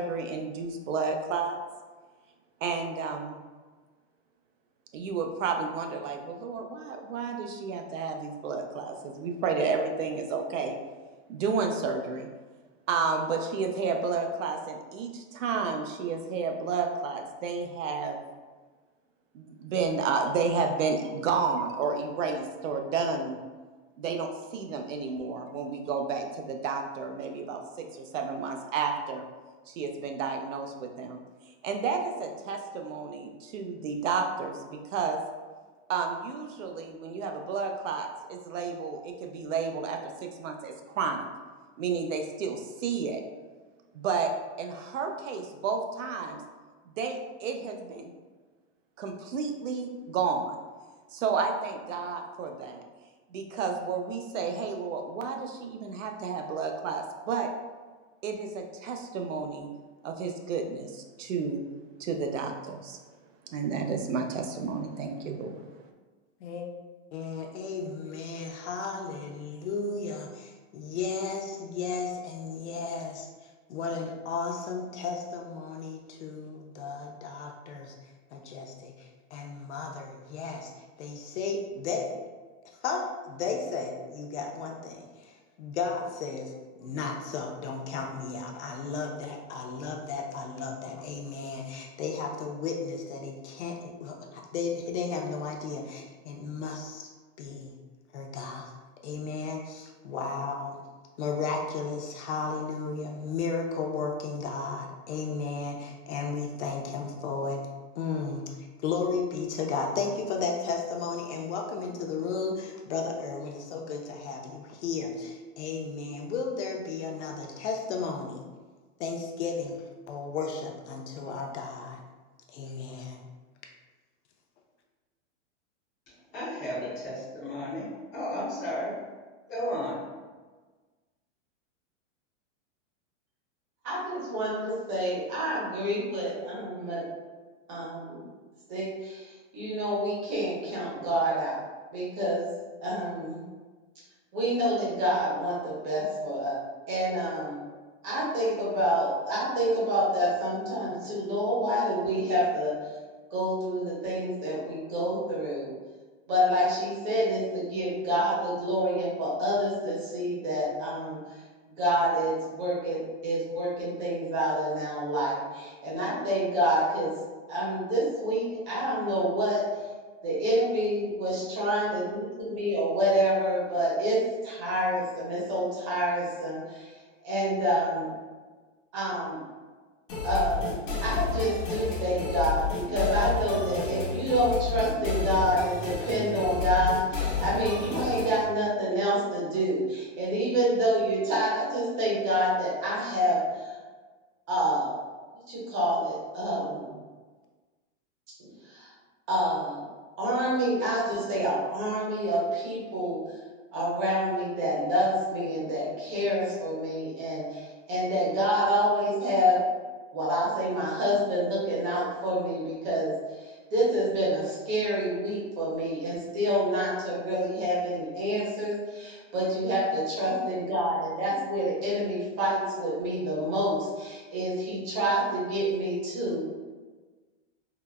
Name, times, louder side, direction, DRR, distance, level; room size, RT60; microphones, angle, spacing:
voice 1, 0.0-1.6 2.6-3.4 4.9-10.8 11.3-12.3 12.9-18.2 19.3-23.4 24.0-29.3 29.7-31.2 31.6-35.2 35.9-41.2 41.8-43.2 43.9-44.3 44.6-46.4 46.9-48.1 49.0-50.6 51.1-52.8 53.3-57.5 58.2-59.7 60.0-61.6 62.0-63.0 63.5-65.9, right 5 dB, 80° right, 4 dB, 0.6 m, -31 dB
voice 2, 67.1-82.1 82.6-86.5 86.8-97.1 97.4-97.7 98.1-98.8 99.0-100.8 101.2-107.7 107.9-108.5 108.8-118.4 119.0-122.0 122.5-123.3, left 5 dB, 65° left, 2 dB, 0.6 m, -34 dB
voice 3, 126.1-129.0 129.5-130.0, equal, 10° left, -12 dB, 0.4 m, -34 dB
voice 4, 133.8-137.0 137.7-138.2 138.7-141.6 141.9-142.5 142.8-143.4 144.3-146.6 146.9-147.6 148.0-152.7 153.3-155.7 156.3-161.2 161.8-167.1 167.5-169.7 170.2-176.9 177.2-178.1 178.9-179.4 180.2-180.7 181.0-193.8 194.5-195.0 195.5-196.9 198.7-198.9 199.3-199.8 200.2-203.2 203.7-209.6 210.1-213.1 213.7-226.4, equal, 25° right, -6 dB, 0.7 m, -28 dB
sound 1, 180.1-188.4, left 5 dB, 90° left, 1.0 m, -31 dB
3.8 x 2.0 x 2.2 m, 1.3 s
supercardioid pair, 170°, 37 cm